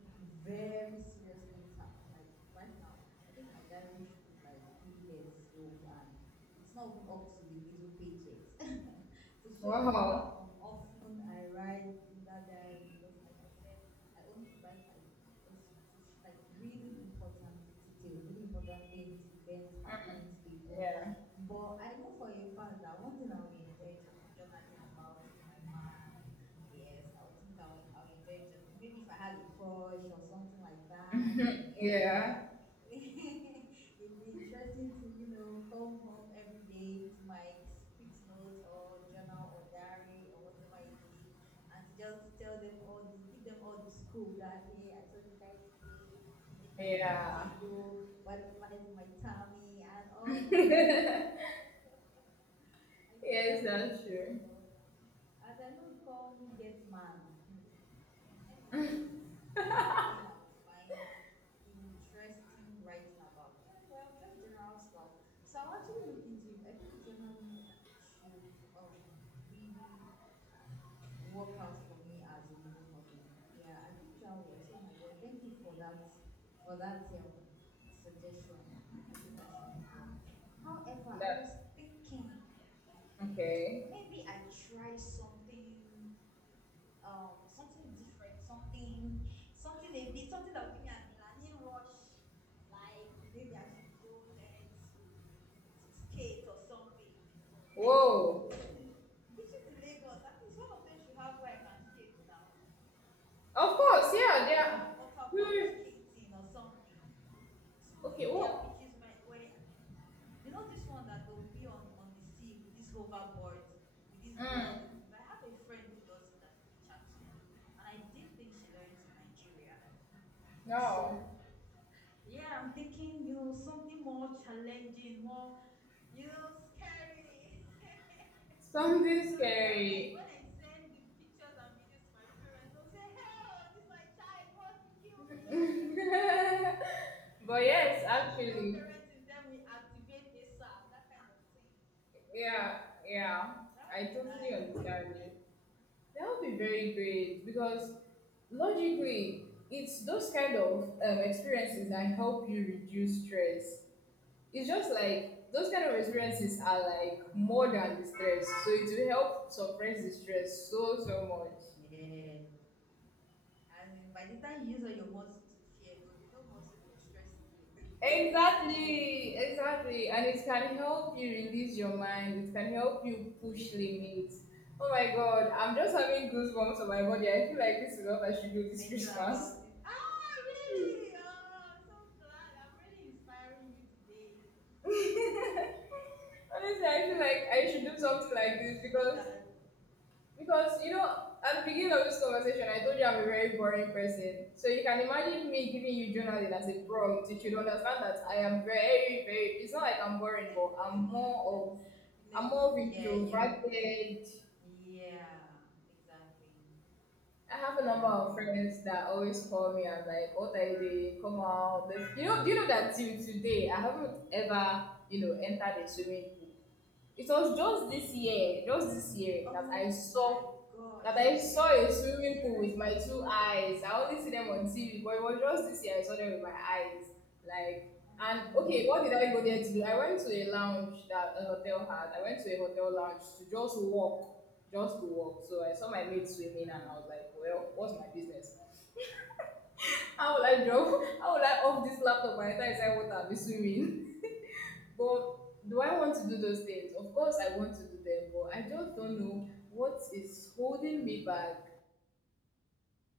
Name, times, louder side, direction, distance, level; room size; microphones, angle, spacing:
voice 1, 0.0-2.2 2.5-3.0 3.4-6.1 6.5-13.8 14.1-15.0 15.4-15.6 16.0-17.6 17.8-26.1 26.4-32.2 32.8-45.6 45.8-46.2 46.5-47.9 48.2-51.2 51.6-52.0 52.6-53.9 54.3-54.6 55.4-58.0 58.4-59.2 59.6-61.1 61.6-67.6 68.0-68.5 68.7-70.0 71.0-76.2 76.6-77.5 77.9-78.7 79.2-82.4 83.9-86.2 87.0-92.2 92.7-95.3 95.8-97.2 97.5-98.1 98.5-99.0 99.3-102.5 103.8-105.6 105.8-107.0 107.8-109.6 110.4-113.6 114.1-117.3 117.8-119.8 120.8-121.1 121.9-125.8 126.1-128.2 128.7-128.9 129.3-135.9 137.4-141.7 143.7-144.9 145.1-145.4 161.7-162.5 163.7-168.4 173.4-174.0 175.5-175.9 178.8-184.4 186.5-187.0 188.4-189.4 196.1-197.0 200.5-200.6 200.9-201.3 201.8-203.5 204.6-206.7 207.8-208.5 219.4-220.5 220.7-221.2 221.5-222.0 222.4-223.1 228.1-229.0 236.6-236.9, equal, 10° right, 4.0 m, -51 dB
voice 2, 9.6-10.2 19.9-20.2 20.8-21.1 31.1-32.4 34.3-34.4 39.3-39.5 45.9-46.0 46.8-47.5 50.3-51.6 53.2-54.4 58.7-59.2 59.5-60.2 60.9-61.2 67.6-67.7 79.5-79.7 80.1-80.2 81.2-81.4 83.2-83.8 97.8-98.4 103.5-104.9 105.3-105.7 108.0-108.6 114.4-114.8 120.7-121.2 128.7-130.1 135.3-138.7 142.3-143.6 143.9-145.3 146.2-147.9 148.5-149.4 149.7-153.6 154.5-161.5 168.0-174.2 174.8-179.4 180.7-180.9 184.8-189.2 190.4-201.8 202.3-204.4 207.5-216.3 217.2-219.5 219.7-220.5 221.0-227.0 227.5-227.8 228.2-234.2 234.7-238.4 239.0-239.5 239.8-245.3 245.6-249.5 249.7-251.8, left 1 dB, 10° left, 0.6 m, -33 dB
9.6 x 8.8 x 3.2 m
head